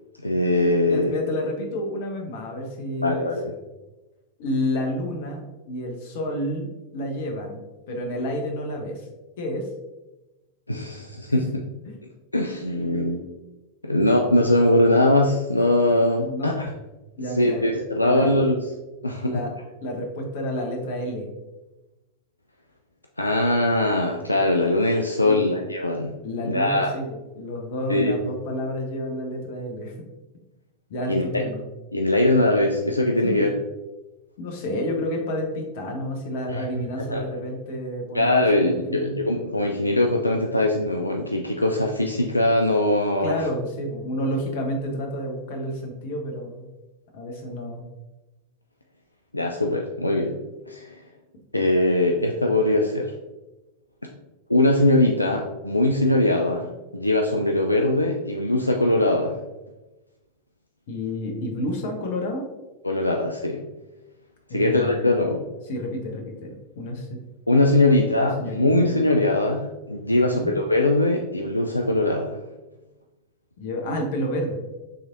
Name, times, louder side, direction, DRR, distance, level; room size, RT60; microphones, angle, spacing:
voice 1, 0.2-1.1 3.0-3.5 10.7-11.6 12.3-13.3 13.8-16.7 17.3-18.6 19.0-19.4 23.2-26.1 26.4-26.9 27.9-28.1 31.1-31.5 31.9-33.5 36.5-36.7 37.0-37.3 38.1-43.5 49.3-50.3 50.7-50.9 51.5-53.1 54.0-54.1 54.5-59.4 62.8-63.6 64.5-65.4 67.5-72.4, left 1 dB, 85° left, 1 dB, 0.3 m, -21 dB
voice 2, 0.8-3.3 4.4-6.7 6.9-9.0 9.4-9.6 11.3-11.4 11.9-12.0 16.2-16.6 17.2-18.3 19.2-19.5 19.8-21.3 25.2-25.6 26.2-30.1 30.9-31.7 33.2-33.5 34.4-39.2 43.2-46.7 47.1-47.9 60.9-62.4 64.5-65.3 65.7-67.2 67.8-69.0 70.1-70.5 73.6-74.6, left 1 dB, 50° left, 2 dB, 1.0 m, -30 dB
6.0 x 3.3 x 2.6 m, 1.1 s
figure-of-eight pair, 90°, 0 cm